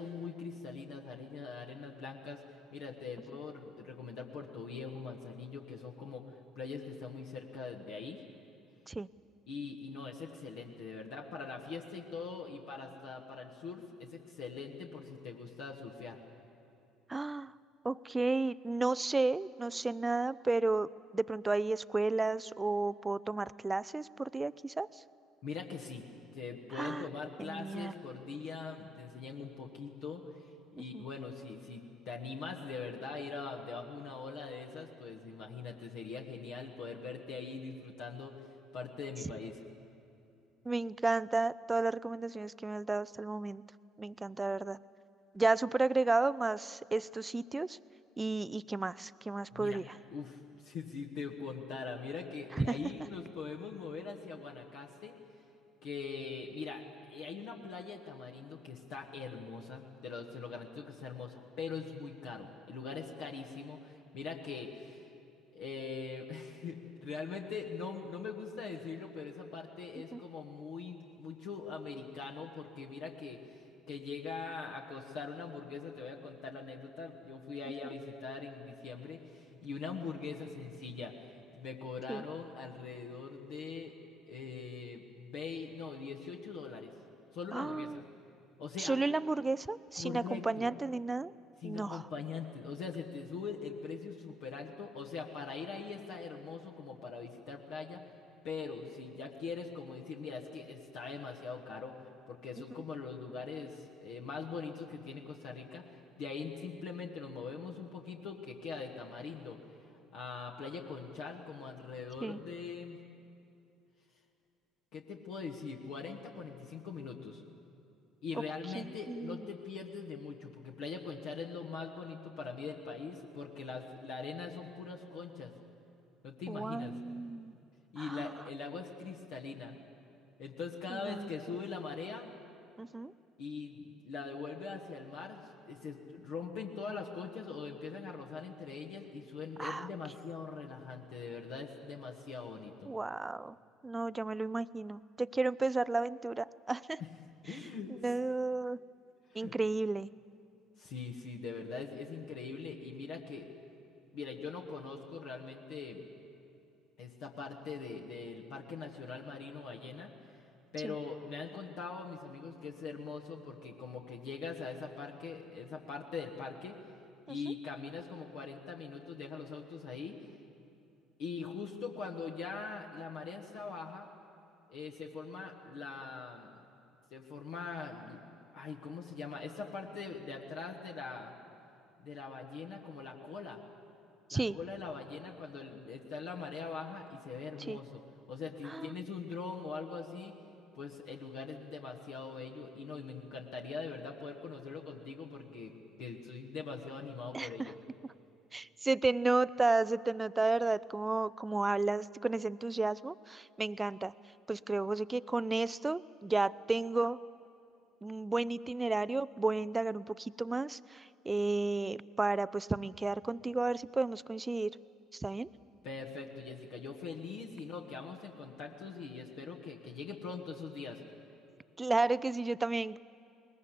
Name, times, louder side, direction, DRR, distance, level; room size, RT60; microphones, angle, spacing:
voice 1, 0.0-2.4 2.7-8.2 9.5-16.2 25.4-26.0 26.3-38.5 38.7-39.6 49.5-49.8 50.1-55.1 55.8-56.8 57.1-65.1 65.5-83.9 84.3-86.9 87.3-87.9 88.6-89.0 89.9-90.7 91.6-98.1 98.4-101.9 102.3-109.6 110.1-113.0 114.9-117.4 118.2-125.5 126.2-126.9 127.9-129.7 130.4-132.3 133.4-142.9 147.4-147.9 149.3-149.6 150.8-153.5 154.1-156.0 157.0-160.1 160.7-166.8 167.3-170.3 171.2-174.1 174.7-176.6 177.1-178.2 178.5-181.3 182.0-183.6 184.3-188.0 188.3-190.3 190.7-197.7 215.8-221.0, left 5 dB, 55° left, 1 dB, 1.5 m, -42 dB
voice 2, 17.1-17.5 17.8-20.9 21.1-25.0 26.7-27.1 27.4-27.9 30.9-31.1 40.7-43.6 44.0-44.8 45.3-47.8 48.2-49.9 52.5-52.8 70.1-70.2 82.1-82.2 87.5-88.0 88.8-91.3 91.6-92.0 112.2-112.4 118.7-119.4 126.5-127.6 128.0-128.3 130.9-131.3 132.8-133.1 139.6-139.9 142.9-143.6 143.8-147.0 147.5-147.6 148.0-148.8 149.3-150.1 160.8-160.9 167.3-167.4 184.3-184.6 187.7-187.8 188.7-188.9 197.3-197.7 198.5-204.1 204.5-207.2 208.0-214.8 215.1-215.5 221.8-223.0, right 3 dB, 15° right, 19 dB, 0.5 m, -33 dB
21.5 x 20.5 x 8.2 m, 2.7 s
figure-of-eight pair, 55°, 0 cm